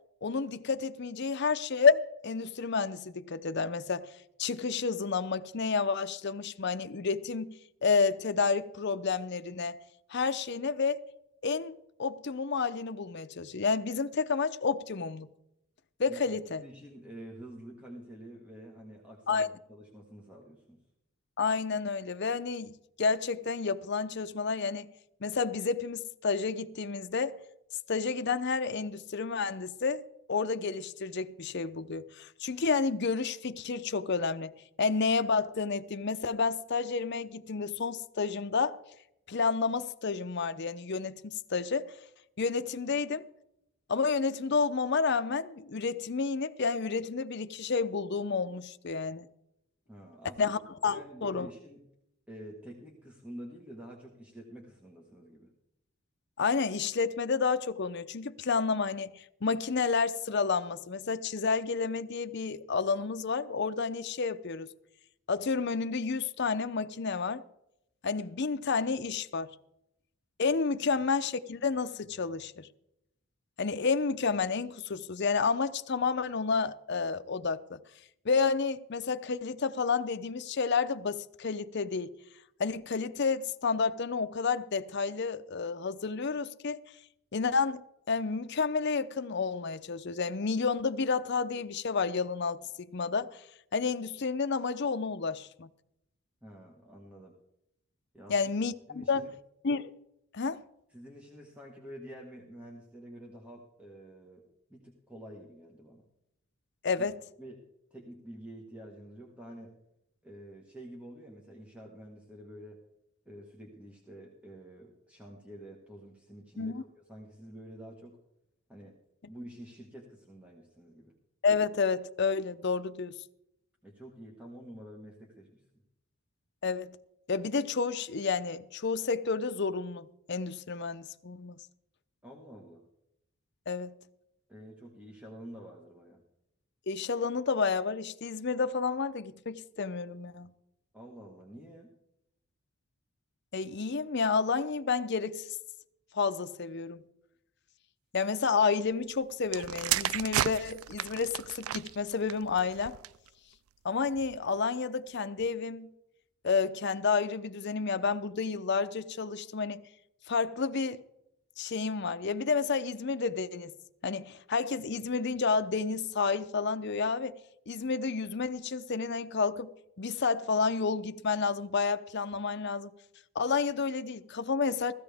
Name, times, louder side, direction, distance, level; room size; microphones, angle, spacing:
voice 1, 0.2-4.1 4.4-7.5 7.8-9.8 10.1-11.0 11.4-15.3 16.0-16.6 19.3-19.5 21.4-22.7 23.0-24.9 25.2-27.3 27.9-30.0 30.3-34.5 34.8-38.8 39.3-41.9 42.4-43.3 43.9-49.3 50.4-51.5 56.4-64.7 65.3-67.4 68.0-69.5 70.4-72.7 73.6-77.8 78.2-82.1 82.6-86.8 87.3-87.8 88.1-93.4 93.7-95.7 98.3-99.3 99.6-99.9 100.3-100.6 106.8-107.2 116.6-116.8 121.4-123.1 126.6-126.9 127.3-131.5 133.7-133.9 136.9-140.5 143.5-145.5 146.1-147.0 148.1-153.0 153.8-155.9 156.4-159.8 160.3-161.0 161.6-163.7 164.0-167.4 167.7-169.7 170.0-172.9 173.4-174.9, left 5 dB, 50° left, 0.6 m, -30 dB
voice 2, 16.6-20.8 49.9-50.6 50.8-51.8 52.3-55.5 96.4-97.3 98.1-98.4 98.9-99.3 100.9-104.4 104.7-106.0 106.9-107.1 107.4-107.6 107.9-109.7 110.2-112.8 113.2-118.2 118.7-118.9 119.3-121.1 123.8-125.6 132.2-132.8 134.5-136.2 140.9-141.9, right 1 dB, 5° right, 1.4 m, -48 dB
sound 1, 149.5-153.3 154.1-154.4, right 11 dB, 70° right, 0.4 m, -33 dB
15.5 x 15.0 x 3.5 m
head